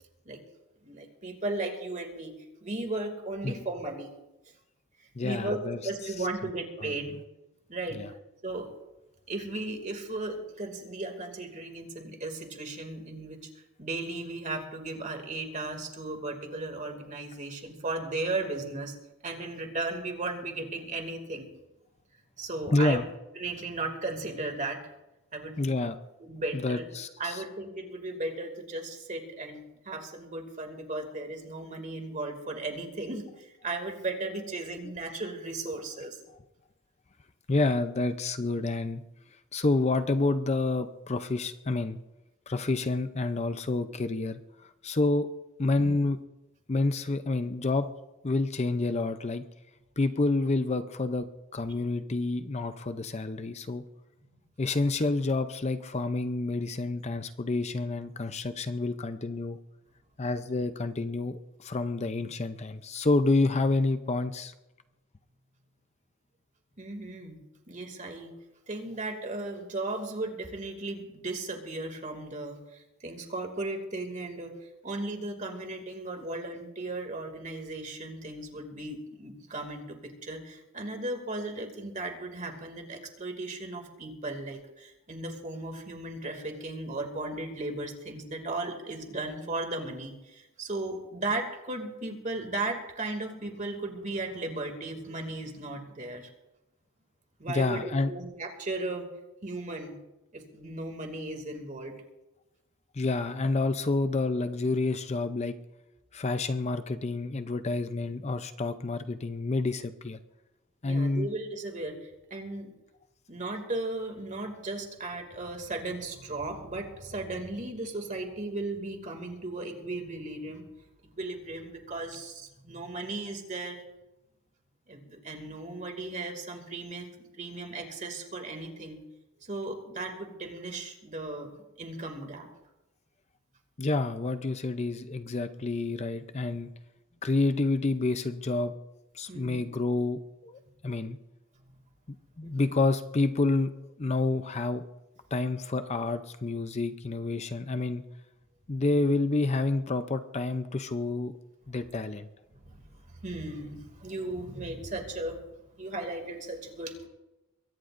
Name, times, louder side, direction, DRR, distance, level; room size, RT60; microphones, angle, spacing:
voice 1, 0.8-2.3 2.6-4.1 5.0-5.6 5.8-7.1 7.7-8.0 8.4-8.7 9.3-13.4 13.8-18.9 19.2-21.5 22.4-23.0 23.3-24.8 25.3-25.7 26.2-26.8 27.2-36.2 45.8-46.0 51.7-51.8 66.8-67.4 67.7-68.3 68.7-74.5 74.8-96.3 97.4-99.1 99.4-99.9 100.3-101.9 110.8-112.7 113.3-120.6 121.2-123.8 124.9-127.1 127.3-129.0 129.4-132.5 139.3-139.7 142.4-142.8 152.6-155.4 155.8-157.1, right 2 dB, 35° right, 4 dB, 2.4 m, -36 dB
voice 2, 5.2-5.8 6.8-6.9 7.9-8.1 22.7-23.0 25.6-26.0 26.5-27.4 37.5-39.0 39.5-42.0 42.5-45.3 45.6-46.2 46.7-47.9 48.2-49.4 50.0-51.3 51.5-53.8 54.6-59.6 60.2-64.5 97.5-98.1 102.9-105.5 106.1-110.2 110.8-111.3 133.8-136.7 137.2-138.7 139.1-141.2 142.4-143.7 144.0-144.9 145.3-148.0 148.7-151.3 151.7-152.3, left 3 dB, 30° left, 9 dB, 0.6 m, -28 dB
23.0 x 17.5 x 2.6 m, 0.99 s
head